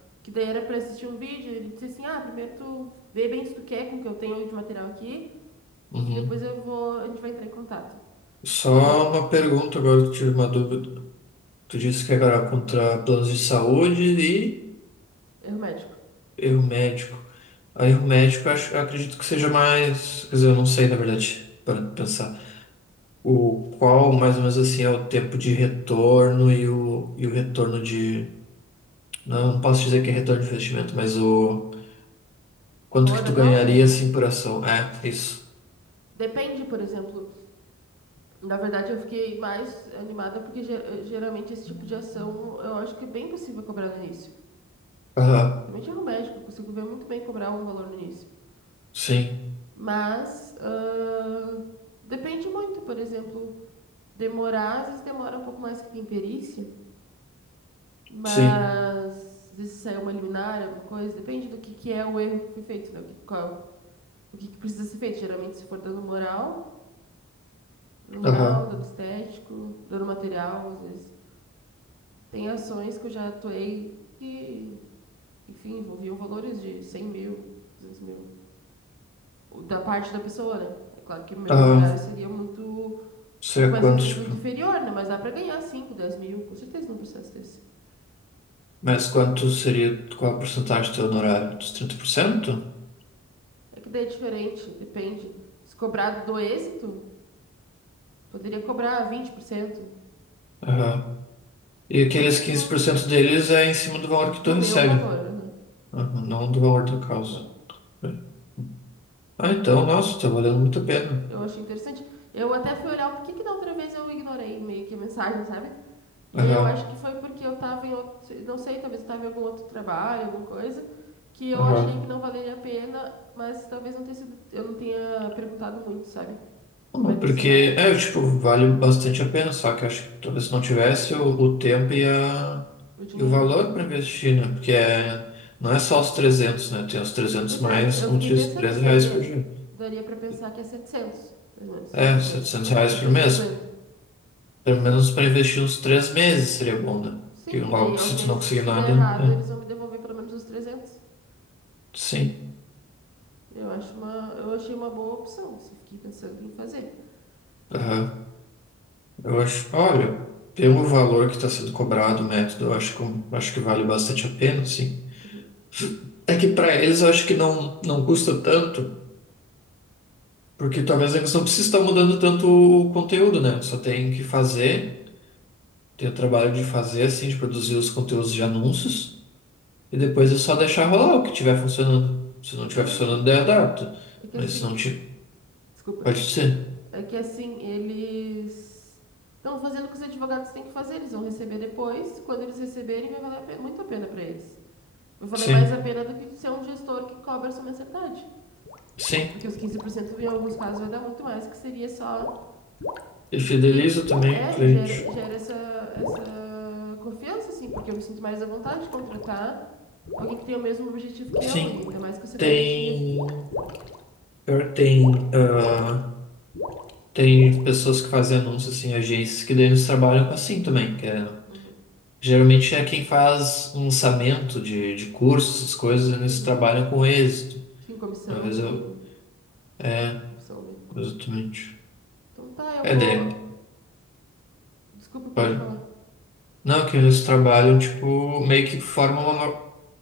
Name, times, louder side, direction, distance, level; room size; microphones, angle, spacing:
voice 1, 0.2-5.2 6.0-7.8 8.8-9.0 10.7-10.9 15.4-15.8 33.0-33.8 36.1-37.2 38.4-44.3 45.7-46.3 46.5-48.1 49.8-51.6 52.0-53.5 54.2-56.7 58.1-59.1 59.5-63.5 64.3-66.6 68.1-71.0 72.3-73.9 74.2-74.8 75.6-77.5 77.8-78.2 79.5-80.7 81.1-83.0 83.6-87.5 93.8-95.3 95.8-97.0 98.3-99.9 102.3-102.7 104.4-105.5 107.2-107.5 111.3-112.0 112.3-115.7 116.3-120.9 121.4-123.1 123.3-126.4 127.0-127.7 133.0-133.5 137.5-139.2 139.7-141.1 141.6-141.8 142.2-142.4 143.0-143.5 147.4-150.8 153.5-155.6 155.9-156.9 165.2-165.4 182.7-183.2 184.3-184.7 185.8-185.9 186.9-188.7 189.4-194.4 195.2-198.2 199.4-202.3 203.7-203.9 204.3-209.6 210.2-213.0 221.5-221.7 226.3-226.6 227.9-228.9 230.5-230.8 232.4-233.2 234.9-235.8, right 2 dB, 80° right, 1.3 m, -31 dB
voice 2, 5.9-6.3 8.4-10.9 11.7-14.6 16.4-17.2 17.8-22.6 23.2-28.3 29.3-31.7 32.9-35.4 41.7-41.9 42.2-42.4 45.2-45.6 48.9-49.4 58.3-58.6 68.2-68.7 81.5-82.1 83.4-84.4 88.8-92.7 100.6-101.2 101.9-105.1 105.9-107.4 108.0-108.2 108.6-108.7 109.4-111.3 116.3-116.7 121.5-121.9 126.9-132.6 133.2-139.5 141.9-143.4 144.7-147.2 147.5-149.5 151.9-152.4 157.7-158.2 159.2-160.2 160.6-165.3 165.7-169.0 170.6-174.9 176.0-179.1 179.9-183.9 184.3-185.0 186.0-186.7 195.4-195.8 199.0-199.3 203.3-205.0 211.4-211.8 212.4-213.5 214.5-216.2 217.1-221.4 222.2-227.7 228.3-228.8 229.8-230.2 230.9-231.7 232.8-233.3 235.4-235.7 236.6-239.5, left 3 dB, 30° left, 0.5 m, -20 dB
sound 1, 198.6-201.0 202.2-202.4 202.8-203.0 203.9-204.5 205.0-205.5 206.0-206.3 207.6-207.9 208.5-209.3 210.1-210.4 211.3-212.4 213.1-214.0 214.9-215.2 215.4-215.9 216.5-216.9 217.3-217.8, left 4 dB, 85° left, 0.7 m, -32 dB
11.0 x 4.1 x 7.8 m
head